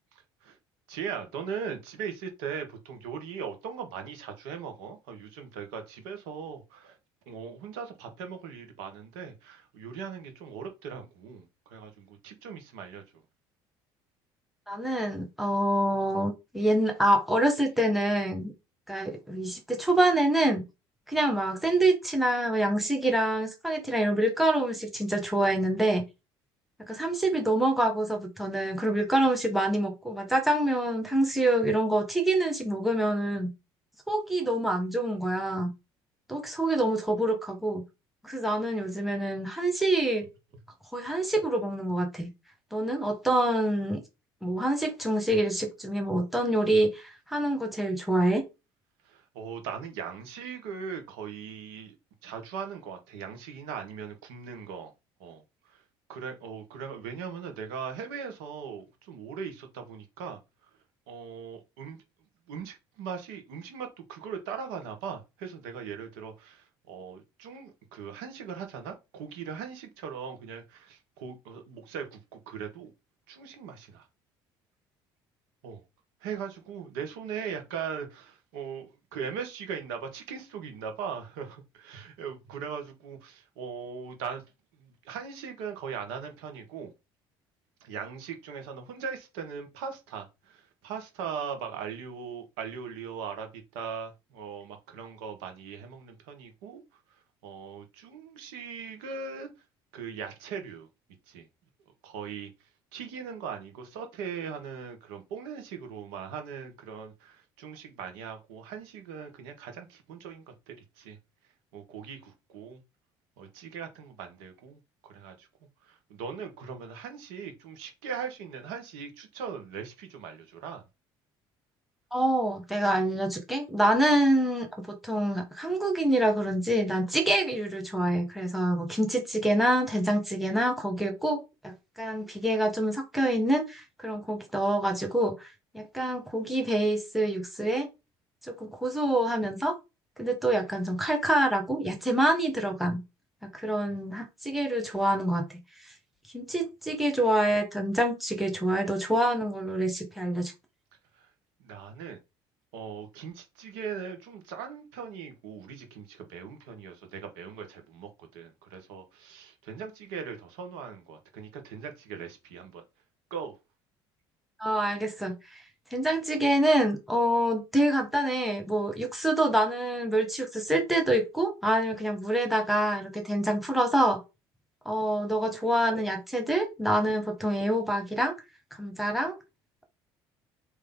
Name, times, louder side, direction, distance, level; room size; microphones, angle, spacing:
voice 1, 0.1-0.6 0.9-7.0 7.3-13.0 49.0-51.9 52.2-54.9 55.2-55.8 56.1-60.4 61.1-62.0 62.5-72.9 73.3-74.1 75.6-75.8 76.2-84.4 84.8-86.9 87.8-96.8 97.4-99.5 99.9-100.9 101.3-101.5 102.0-102.5 102.9-111.2 111.7-112.8 113.4-115.5 115.8-120.8 143.9-144.0 151.1-151.3 151.6-152.2 152.7-162.8 163.3-163.6, right 6 dB, 80° right, 1.2 m, -39 dB
voice 2, 14.7-18.5 18.9-20.6 21.1-26.0 26.9-33.5 34.1-35.7 36.3-37.8 38.2-40.3 40.9-42.3 42.7-44.0 44.4-48.4 122.1-135.5 135.7-137.9 138.5-139.8 140.2-143.0 143.4-145.5 146.3-150.5 164.6-165.6 165.9-174.2 174.8-178.3 178.7-179.4, right 1 dB, ahead, 1.3 m, -26 dB
3.3 x 2.9 x 3.8 m
hypercardioid pair, 70°, 12 cm